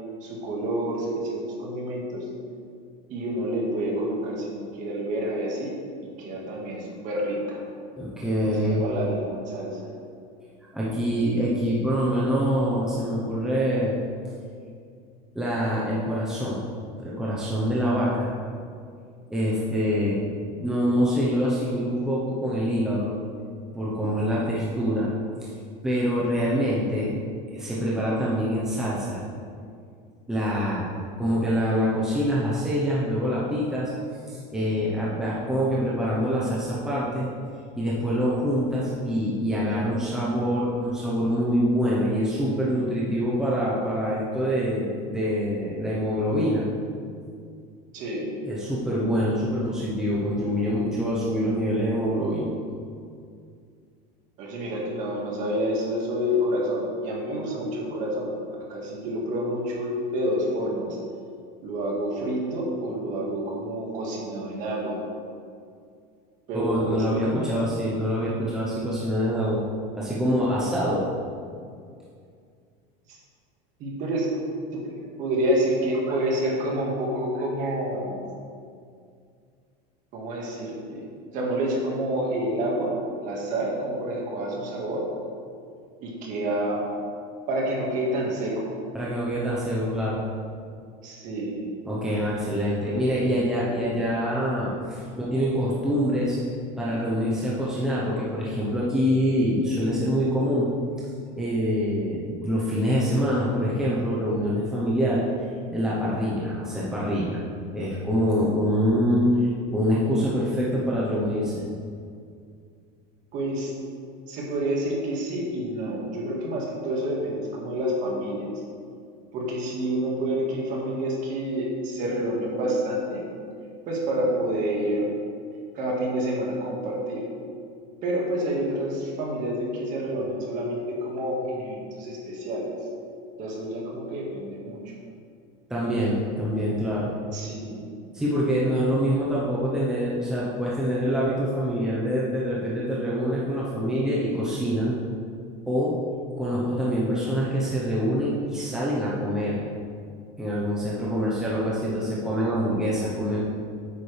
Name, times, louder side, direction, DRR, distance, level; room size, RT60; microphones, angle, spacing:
voice 1, 0.2-2.2 3.1-5.7 6.2-6.8 7.0-7.7 8.6-9.8 47.9-48.3 54.4-58.3 58.7-60.9 61.6-65.0 66.5-67.7 73.8-74.3 74.7-78.2 80.1-81.0 81.3-82.9 83.2-85.0 86.0-86.8 87.5-88.6 91.0-91.6 113.3-113.7 114.3-118.5 119.3-123.2 123.9-125.1 125.8-127.2 128.0-132.7 133.4-134.8 137.3-137.9, right 1 dB, 40° right, -2 dB, 1.9 m, -28 dB
voice 2, 8.0-8.8 10.7-14.0 15.3-16.6 17.0-18.3 19.3-20.2 20.5-23.1 23.7-25.1 25.4-25.5 25.8-27.1 27.5-29.2 30.3-30.9 31.2-33.9 34.3-37.3 37.8-46.6 48.5-52.5 66.5-69.6 69.9-71.0 88.9-90.2 91.8-96.4 96.8-100.7 101.4-105.3 105.7-107.4 107.7-111.6 135.7-137.1 138.1-145.0 145.7-146.0 146.4-149.6 150.4-153.5, equal, 5° right, -7 dB, 1.0 m, -25 dB
10.0 x 8.6 x 3.4 m, 2.3 s
cardioid pair, 180°, 20 cm